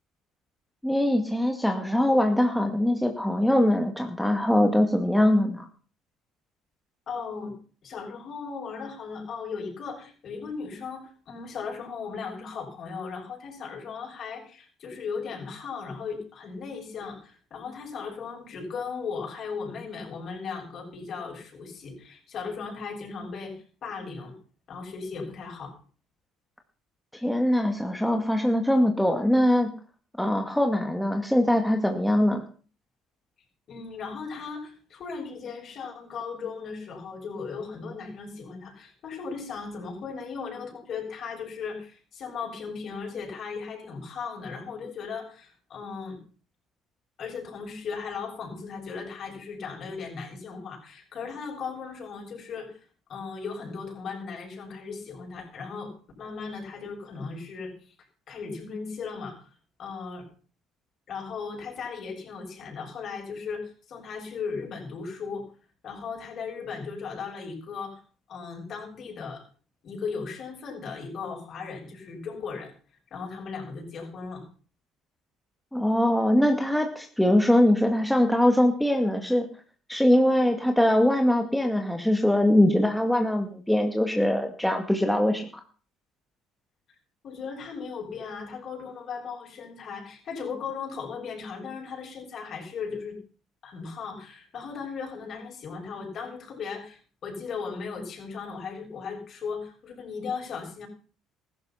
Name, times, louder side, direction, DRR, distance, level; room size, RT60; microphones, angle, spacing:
voice 1, 0.8-5.7 27.1-29.7 30.2-32.4 75.7-79.4 79.9-85.5, left 1 dB, 5° left, 4 dB, 2.1 m, -22 dB
voice 2, 7.1-7.6 7.8-24.4 24.7-25.7 33.7-46.2 47.2-52.8 53.1-55.9 56.2-57.9 58.3-60.3 61.1-65.5 65.8-68.0 68.3-69.4 69.8-72.7 73.1-74.4 87.2-93.2 93.6-100.9, left 5 dB, 50° left, 1 dB, 7.3 m, -37 dB
15.0 x 12.0 x 5.8 m, 0.41 s
supercardioid pair, 80°, 0 cm